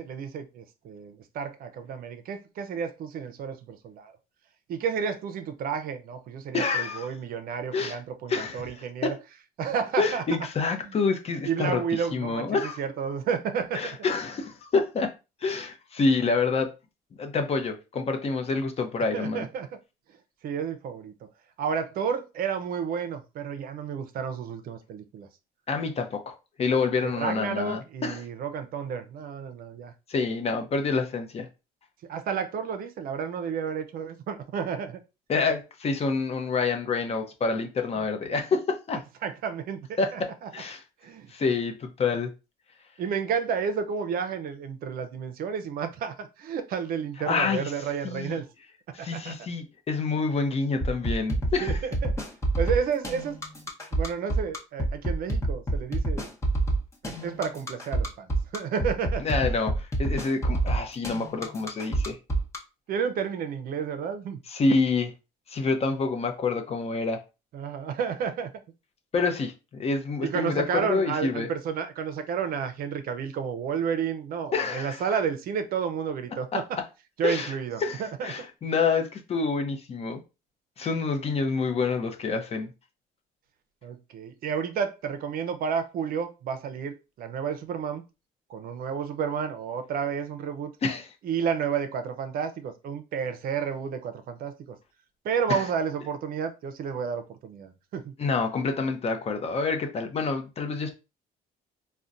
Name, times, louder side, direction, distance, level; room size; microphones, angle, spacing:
voice 1, 0.0-4.1 4.7-9.2 9.6-10.2 10.8-10.9 11.5-13.8 19.1-19.7 20.4-21.1 21.6-25.3 27.0-29.9 32.1-35.0 39.2-40.5 41.0-41.5 43.0-48.5 49.0-49.3 51.6-53.4 53.9-56.3 57.0-59.2 62.9-64.4 67.5-68.5 70.2-76.6 77.2-78.3 83.8-88.0 88.5-90.7 91.2-94.8 95.2-98.1, right 6 dB, 60° right, 0.5 m, -31 dB
voice 2, 6.5-7.1 7.7-8.0 8.3-8.7 9.0-9.1 10.0-12.8 13.7-15.1 15.4-16.7 17.2-19.5 25.7-28.2 30.1-31.5 35.3-39.0 40.0-40.8 41.3-42.3 47.3-47.7 48.0-48.4 48.9-51.8 59.2-62.2 64.5-65.1 65.5-67.2 69.1-71.5 74.5-75.2 76.3-76.6 77.2-77.5 77.8-80.2 80.8-82.7 90.8-91.1 95.5-95.7 98.2-101.0, left 4 dB, 35° left, 0.6 m, -27 dB
sound 1, 50.8-62.6, right 2 dB, 15° left, 0.9 m, -27 dB
4.0 x 2.1 x 2.5 m
cardioid pair, 110°, 17 cm